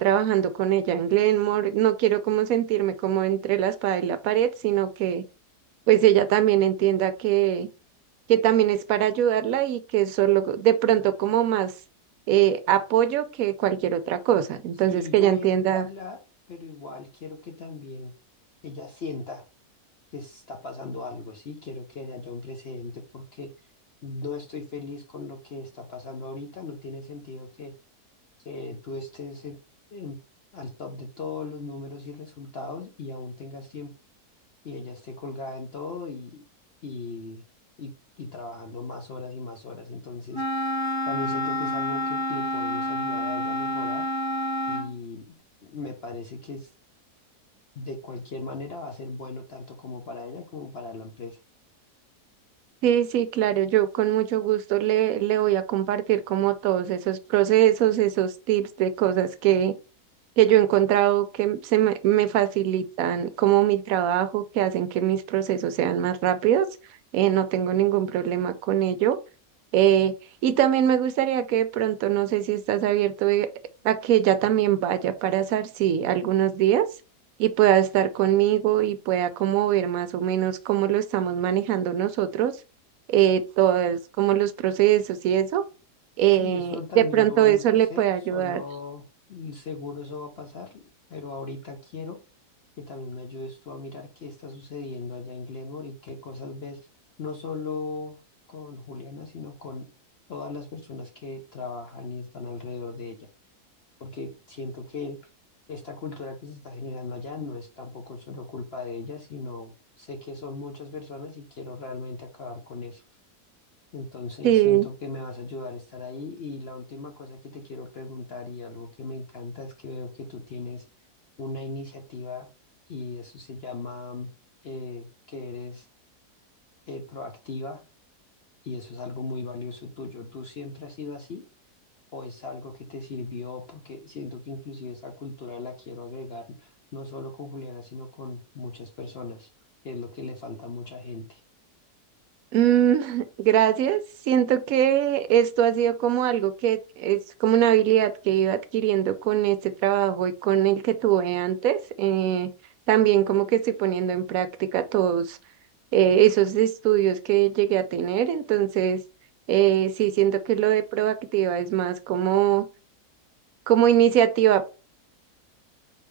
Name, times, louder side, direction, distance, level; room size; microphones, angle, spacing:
voice 1, 0.0-5.2 5.9-7.7 8.3-11.7 12.3-15.9 52.8-59.7 60.4-66.7 67.1-69.2 69.7-70.1 70.4-73.5 73.8-76.9 77.4-82.5 83.1-85.6 86.2-88.6 114.4-114.9 142.5-152.5 152.9-155.4 155.9-159.0 159.5-162.7 163.7-164.7, right 11 dB, 70° right, 0.9 m, -22 dB
voice 2, 14.9-16.2 16.5-18.1 18.6-19.4 20.1-23.7 24.0-27.7 28.4-29.6 29.9-30.2 30.5-33.9 34.6-36.4 36.8-37.4 37.8-37.9 38.2-40.6 41.1-44.1 44.7-45.3 45.6-46.7 47.8-51.4 86.4-89.0 89.3-90.8 91.1-92.2 92.8-96.8 97.2-98.2 98.5-99.8 100.3-103.3 104.0-105.2 105.7-113.0 113.9-120.8 121.4-122.5 122.9-124.3 124.6-125.9 126.9-127.8 128.6-131.4 132.1-139.5 139.8-141.4, left 3 dB, 55° left, 0.7 m, -37 dB
Wind instrument woodwind instrument, 40.3-44.9, left 1 dB, 20° left, 1.1 m, -28 dB
4.5 x 3.5 x 3.2 m
omnidirectional pair, 1.7 m